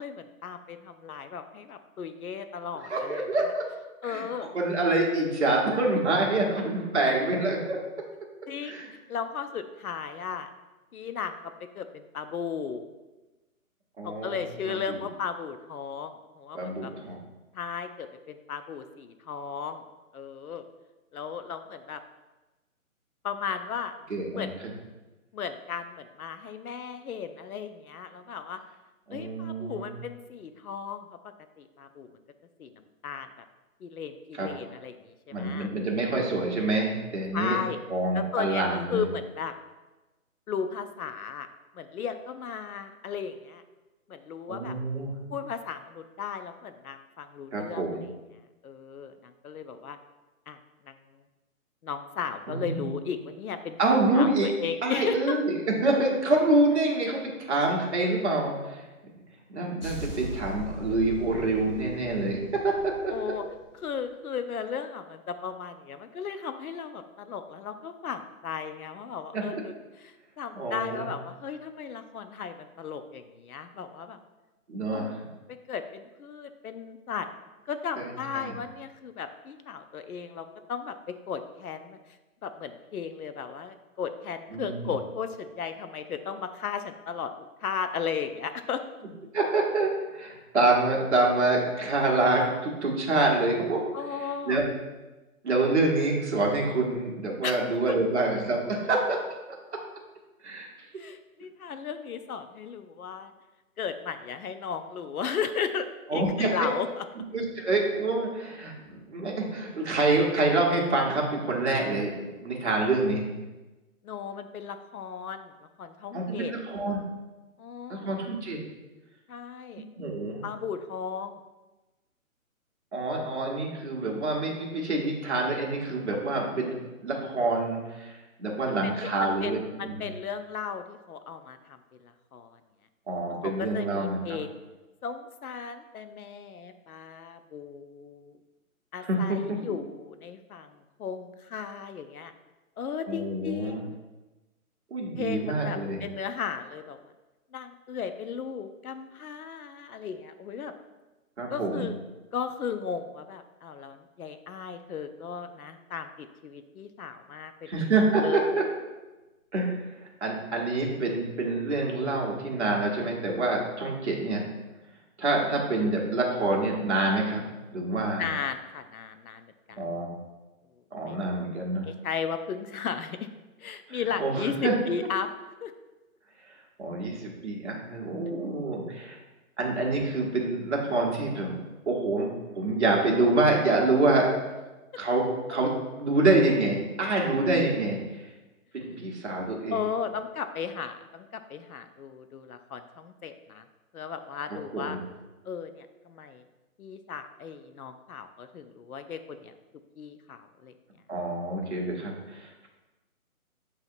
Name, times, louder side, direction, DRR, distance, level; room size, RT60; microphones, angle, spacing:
voice 1, 0.0-3.5 4.0-4.5 8.5-10.5 10.9-11.3 11.7-12.9 14.0-16.9 17.5-19.8 20.1-20.6 21.1-22.0 23.2-23.9 24.3-24.6 25.3-28.6 29.1-31.1 31.6-32.1 32.6-33.4 33.8-35.7 37.3-37.8 38.1-39.5 40.5-41.5 41.7-43.6 44.1-44.7 45.3-47.8 48.6-50.0 50.5-50.6 50.8-51.0 51.8-55.4 63.1-63.4 63.7-74.2 74.9-75.2 75.5-77.3 77.7-80.9 81.3-82.0 82.4-87.3 87.6-88.8 93.9-94.6 97.4-97.6 97.9-98.0 101.0-103.3 103.8-107.0 114.0-115.5 115.8-116.5 117.6-118.2 119.3-119.8 120.4-121.4 128.8-132.6 133.4-134.6 135.0-138.4 138.9-142.3 142.8-144.0 145.2-147.0 147.5-150.7 151.5-151.9 152.3-157.7 158.2-158.6 168.2-169.8 171.1-171.2 171.8-173.3 173.6-175.3 175.6-175.7 189.7-193.6 193.9-195.0 195.4-196.4 196.8-199.5 200.0-200.7, left 7 dB, 85° left, 10 dB, 0.6 m, -35 dB
voice 2, 2.9-3.6 4.0-4.2 4.5-7.8 8.6-8.9 14.0-14.4 14.6-15.0 16.5-17.2 24.1-24.5 29.1-29.9 34.4-34.5 35.3-37.6 37.9-39.0 44.5-45.1 47.5-48.0 52.5-52.8 53.8-54.5 54.8-55.5 55.8-58.9 59.5-63.1 69.3-69.6 70.6-71.1 74.7-75.1 78.0-78.1 78.3-78.5 84.5-84.9 89.3-93.8 94.4-94.6 95.4-99.2 100.4-100.7 106.1-106.5 107.3-113.3 116.1-117.0 117.9-118.6 120.0-120.4 122.9-130.1 133.1-134.4 139.0-139.7 143.1-143.8 144.9-146.0 151.4-151.9 157.7-158.4 159.5-159.8 160.2-164.4 165.2-167.4 167.7-168.3 169.8-170.1 170.9-171.9 173.9-174.7 176.8-179.2 179.6-181.5 181.9-184.3 185.0-185.7 186.0-188.0 188.7-189.8 194.7-195.0 201.1-202.7, right 2 dB, 50° right, -1 dB, 1.0 m, -26 dB
sound 1, 59.8-63.9, right 1 dB, 30° left, 0.7 m, -39 dB
7.5 x 2.8 x 2.5 m, 1.1 s
hypercardioid pair, 180°, 43 cm